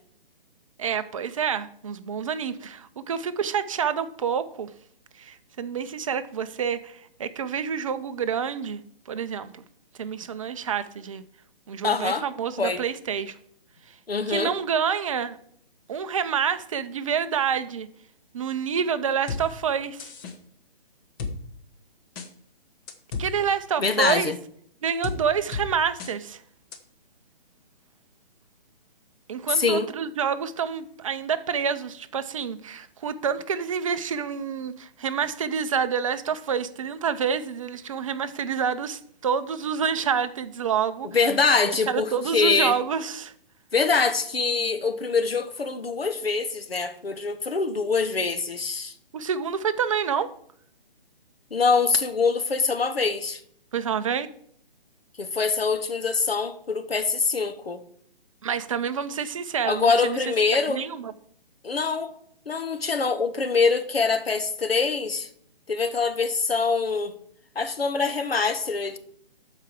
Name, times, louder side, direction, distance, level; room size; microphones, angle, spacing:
voice 1, 0.8-4.7 5.2-8.8 9.1-9.6 10.0-11.2 11.7-13.4 13.9-14.0 14.3-15.4 15.9-17.9 18.3-20.1 23.2-24.3 24.8-26.4 29.3-41.1 41.7-43.3 49.1-50.3 53.7-54.3 58.4-60.2 60.7-61.1, right 7 dB, 35° right, 0.6 m, -28 dB
voice 2, 11.8-12.2 12.6-12.8 14.1-14.5 23.8-24.3 29.5-29.9 41.1-42.7 43.7-48.9 51.5-53.4 55.2-57.8 59.6-60.8 61.6-62.1 62.5-65.3 65.7-67.1 67.5-69.0, left 4 dB, 80° left, 1.2 m, -24 dB
sound 1, 19.3-19.4 20.0-20.3 21.2-21.3 22.2-22.3 22.9-23.3 24.1-24.2 25.0-25.2 25.5-25.7 26.0-26.1 26.7-26.8, left 5 dB, 20° left, 1.0 m, -32 dB
13.0 x 4.9 x 4.9 m
figure-of-eight pair, 140°, 29 cm